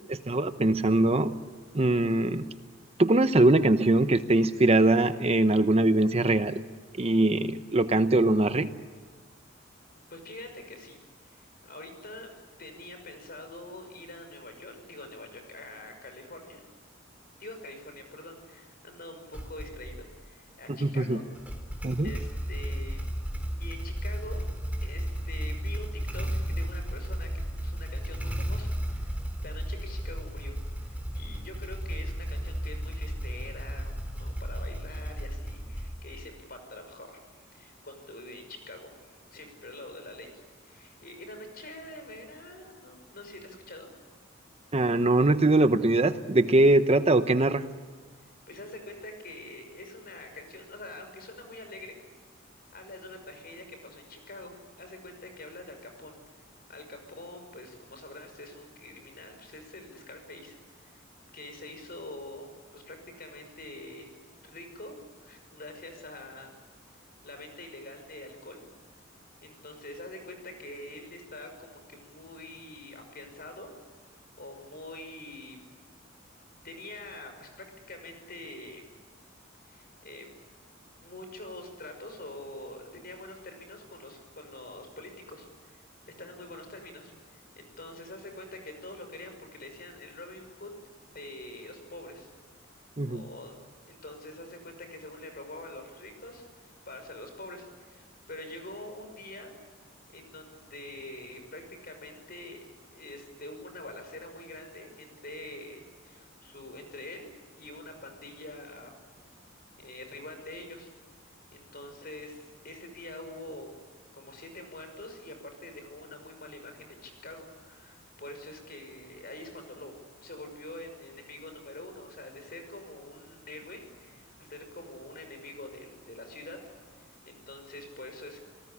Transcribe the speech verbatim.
Estaba pensando, mm, ¿tú conoces alguna canción que esté inspirada en alguna vivencia real y lo cante o lo narre? Pues fíjate que sí. Ahorita tenía pensado ir a Nueva York, digo a Nueva York, a California. Digo a California, perdón, ando un poco distraído. A Chicago. Ujú. Este, y en Chicago, este, vi un TikTok de una persona que puso una canción muy famosa, La noche que Chicago murió. Y yo creo que es una canción que es muy fiestera, como para bailar y así, que dice para trabajar cuando viví en Chicago, siempre al lado de la ley. Y era una chévere verano, no sé si la has escuchado. Ah, no, no he tenido la oportunidad. ¿De qué trata o qué narra? Pues haz de cuenta que es una canción, o sea, aunque suena muy alegre, habla de una tragedia que pasó en Chicago. Haz de cuenta que habla de Al Capone. Al Capone, pues como sabrás, es un criminal, pues es el Scarface, que se hizo pues prácticamente rico gracias a la venta ilegal de alcohol. Entonces, haz de cuenta que él está como que muy afianzado o muy... tenía pues prácticamente eh, muchos tratos o tenía buenos términos con los, con los políticos, están en muy buenos términos. Entonces hace cuenta que todos lo querían porque le decían el Robin Hood de los pobres. Ujú. O, entonces hace cuenta que según le robaba a los ricos para hacer a los pobres. Pero llegó un día en donde prácticamente este, hubo una balacera muy grande entre, su, entre él y una pandilla eh, rival de ellos. Entonces ese día hubo como siete muertos y aparte dejó una muy mala imagen en Chicago. Por eso es que ahí es cuando lo, se volvió el enemigo número uno, o sea, de ser como un héroe, ser como un enemigo de, de la ciudad. Entonces por eso es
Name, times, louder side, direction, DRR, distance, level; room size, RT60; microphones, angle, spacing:
voice 1, 0.1-1.3 1.7-2.4 3.0-6.6 7.0-8.7 20.7-21.2 21.8-22.1 44.7-47.6 93.0-93.3, right 2 dB, 30° right, 11 dB, 0.8 m, -22 dB
voice 2, 10.1-16.6 17.4-21.2 22.0-23.2 23.6-24.4 24.8-27.3 27.6-37.2 37.5-43.9 48.5-52.0 52.7-56.2 56.7-60.6 60.8-61.0 61.3-64.1 64.4-66.5 67.2-68.6 69.4-73.7 74.1-75.6 76.6-78.8 79.6-80.3 81.0-85.8 86.2-90.7 91.1-92.3 93.1-93.5 93.9-99.5 100.1-107.3 107.5-108.9 109.8-110.9 111.3-113.7 114.1-126.6 126.9-128.5, left 1 dB, 50° left, 6 dB, 5.8 m, -45 dB
Motorcycle / Engine starting, 19.3-20.0 21.3-36.2, equal, 10° right, 3.6 m, -34 dB
28.5 x 19.0 x 9.9 m, 1.5 s
head